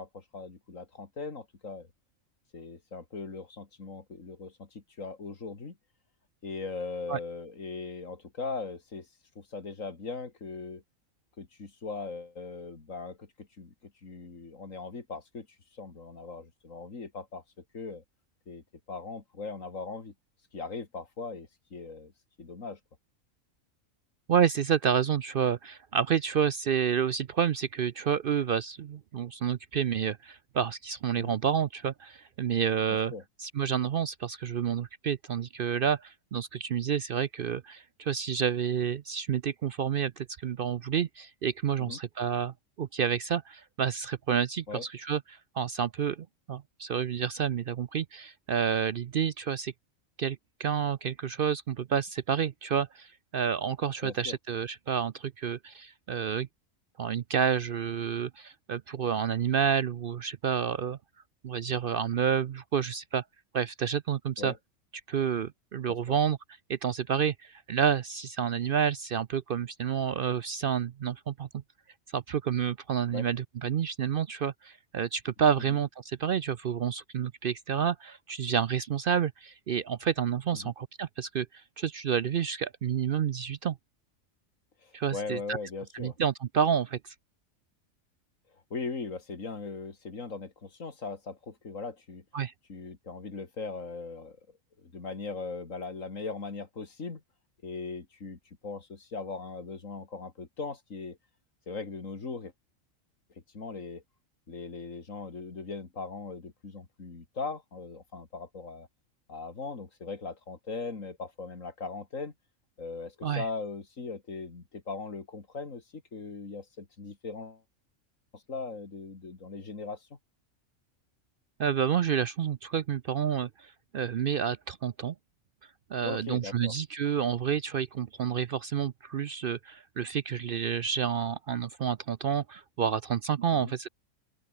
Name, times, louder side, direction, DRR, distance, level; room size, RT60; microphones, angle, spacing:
voice 1, 0.0-1.9 2.5-5.8 6.4-9.1 9.3-10.8 11.4-15.5 15.7-18.0 18.5-20.1 20.5-22.1 22.4-22.8 31.2-31.4 32.9-33.2 41.8-42.0 44.7-44.8 54.0-54.4 64.4-64.6 65.9-66.0 73.1-73.3 75.7-75.8 80.5-80.7 84.8-86.2 88.7-92.2 92.7-94.4 94.8-97.2 97.6-101.2 101.7-102.5 103.5-104.0 104.5-108.9 109.3-112.3 112.8-117.6 118.3-120.2 126.0-126.7 133.5-133.7, left 4 dB, 80° left, 3.0 m, -39 dB
voice 2, 24.3-33.1 33.4-49.7 50.2-56.5 57.0-61.0 61.4-63.2 63.5-64.5 65.1-66.4 66.7-71.5 72.1-83.8 84.9-85.6 85.9-87.1 92.3-92.5 113.2-113.4 121.6-125.1 125.9-133.9, right 8 dB, 55° right, 0.6 m, -29 dB
open air
omnidirectional pair, 1.4 m